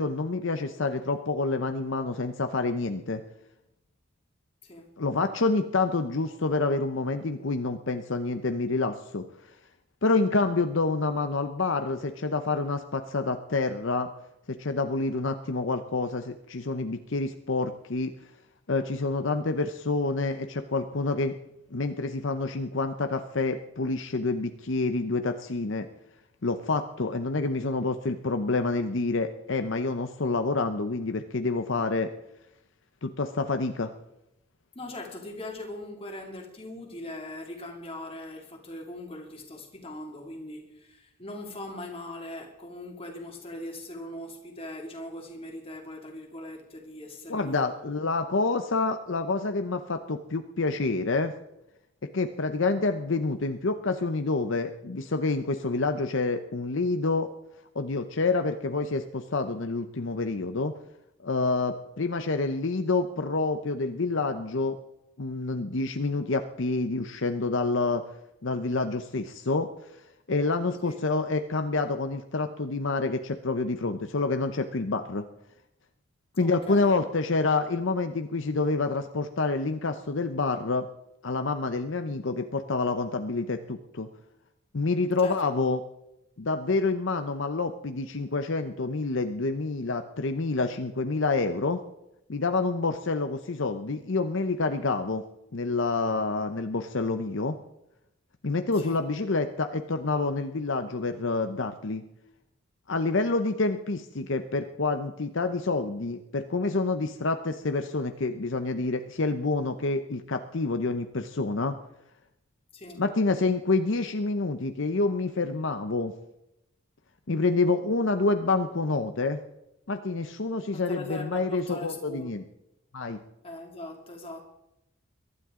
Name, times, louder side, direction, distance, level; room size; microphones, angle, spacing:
voice 1, 0.0-3.2 5.0-9.6 10.0-14.1 14.5-18.1 18.7-21.3 21.7-25.9 26.4-32.1 33.0-33.9 47.3-51.3 52.1-57.3 57.7-60.7 61.2-64.8 65.2-68.0 68.4-69.9 70.3-75.2 76.4-80.9 81.2-84.1 84.7-85.8 86.4-91.8 92.3-95.2 95.5-97.5 98.4-102.0 102.9-111.7 113.0-116.1 117.3-119.4 119.9-122.4 122.9-123.2, left 3 dB, 60° left, 0.8 m, -28 dB
voice 2, 34.7-47.6 70.8-71.0 76.4-76.9 85.2-85.4 98.7-99.0 112.7-113.0 120.7-122.3 123.4-124.4, left 1 dB, 25° left, 2.5 m, -40 dB
22.5 x 12.5 x 3.8 m
head